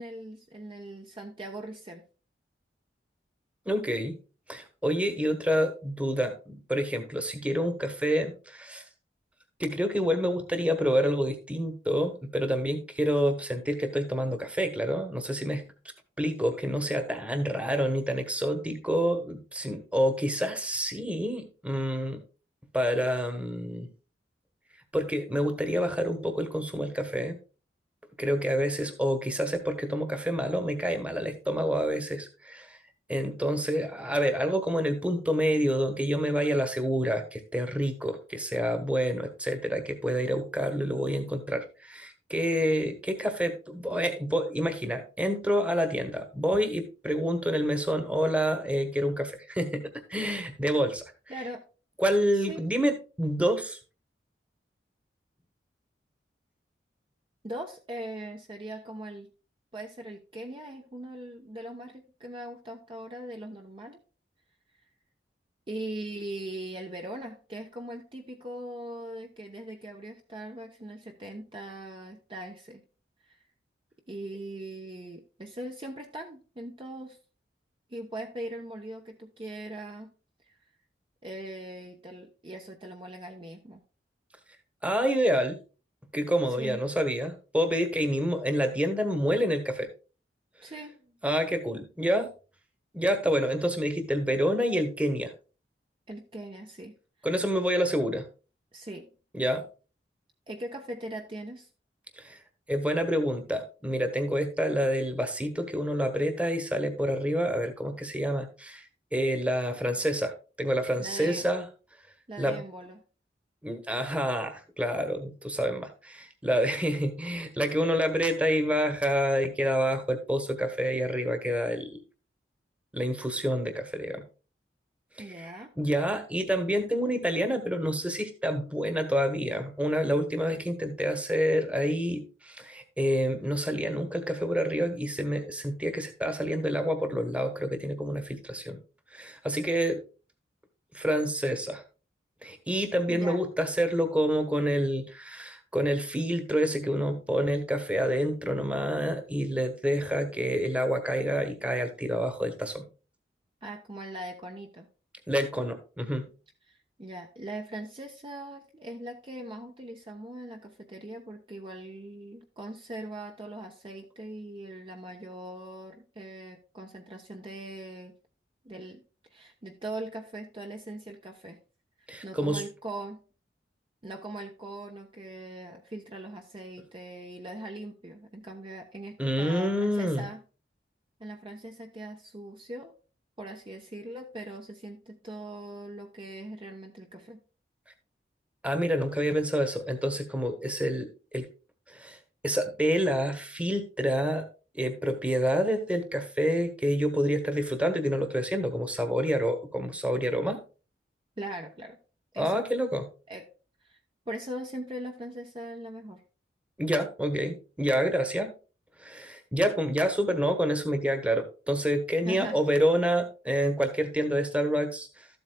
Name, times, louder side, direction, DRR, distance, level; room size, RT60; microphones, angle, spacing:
voice 1, 0.0-2.0 51.3-51.6 52.3-52.6 57.4-59.3 59.7-64.0 65.7-72.8 73.3-73.4 74.1-77.2 77.9-80.1 80.4-80.5 81.2-83.8 86.6-86.8 90.6-91.1 96.1-97.0 98.7-99.2 100.5-101.7 111.0-111.5 112.3-113.0 125.2-125.7 143.1-143.4 153.6-154.9 156.7-168.2 168.6-169.0 169.3-171.6 172.2-173.2 174.0-180.4 181.2-183.0 183.4-187.4 201.4-202.0 202.3-202.6 203.3-203.5 203.8-204.0 204.3-206.2 212.2-212.6, right 1 dB, 30° right, 2 dB, 0.8 m, -40 dB
voice 2, 3.6-4.2 4.5-8.8 9.6-15.7 16.2-22.2 22.7-23.9 24.9-27.4 28.2-32.8 33.1-51.0 52.0-53.8 84.8-85.6 86.1-89.9 91.2-92.3 92.9-95.3 97.2-98.3 99.3-99.6 102.2-102.4 102.7-108.8 109.1-111.7 112.4-112.6 113.6-122.0 122.9-124.3 125.2-138.8 139.1-140.0 140.9-141.8 142.4-152.9 155.3-156.3 172.1-172.6 179.2-180.3 188.6-191.5 191.9-192.2 192.4-194.5 194.7-200.6 202.4-203.1 206.8-208.5 209.0-215.3, equal, 10° right, 7 dB, 1.2 m, -28 dB
13.0 x 8.0 x 2.2 m, 0.34 s
head